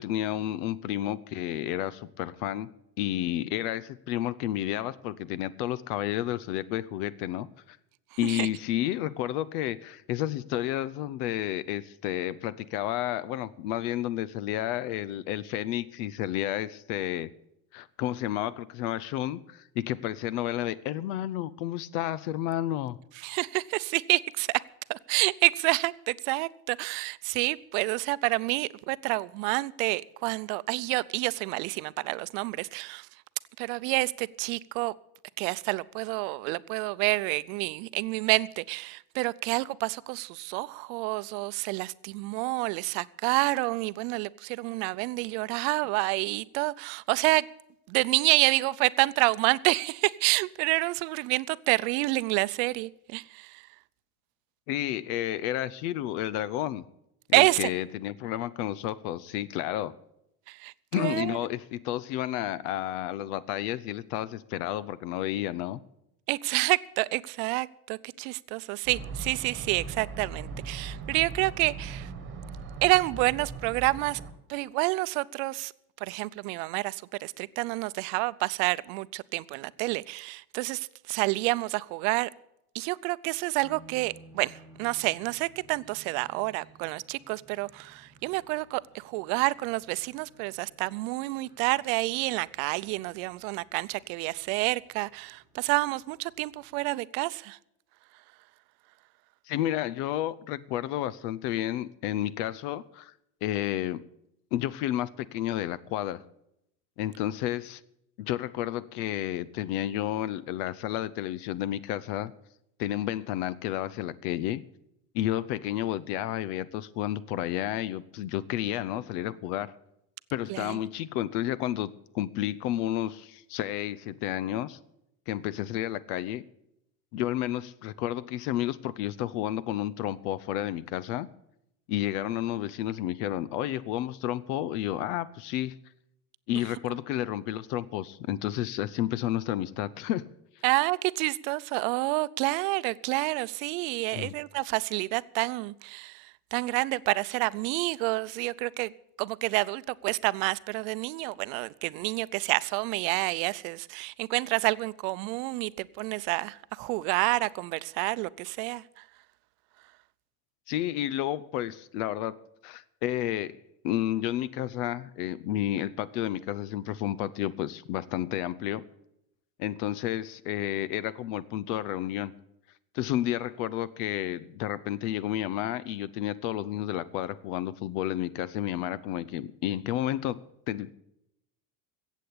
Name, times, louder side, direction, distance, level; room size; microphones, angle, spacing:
voice 1, 0.0-2.7 3.0-7.8 8.2-17.3 17.7-23.0 54.7-56.8 57.3-59.9 60.9-65.8 99.5-103.1 103.4-104.0 104.5-106.2 107.0-107.8 108.2-112.3 112.8-114.6 115.1-119.7 120.3-124.8 125.3-126.4 127.1-131.3 131.9-135.8 136.5-140.2 144.1-144.3 160.7-162.4 162.6-163.6 163.8-168.8 169.6-172.3 172.9-180.4 180.7-180.9, left 13 dB, 80° left, 0.7 m, -31 dB
voice 2, 23.2-24.6 24.9-33.1 33.6-34.9 35.4-47.5 47.9-53.7 57.3-57.7 60.5-61.4 66.3-72.1 72.8-74.2 74.5-75.7 76.0-82.3 82.7-97.6 120.5-120.8 140.6-148.9 149.2-159.0, right 23 dB, 65° right, 0.6 m, -28 dB
sound 1, 68.8-74.3, right 4 dB, 25° right, 1.7 m, -39 dB
sound 2, 83.6-96.8, right 2 dB, 10° right, 1.9 m, -57 dB
14.5 x 8.4 x 8.4 m
cardioid pair, 160°, 46 cm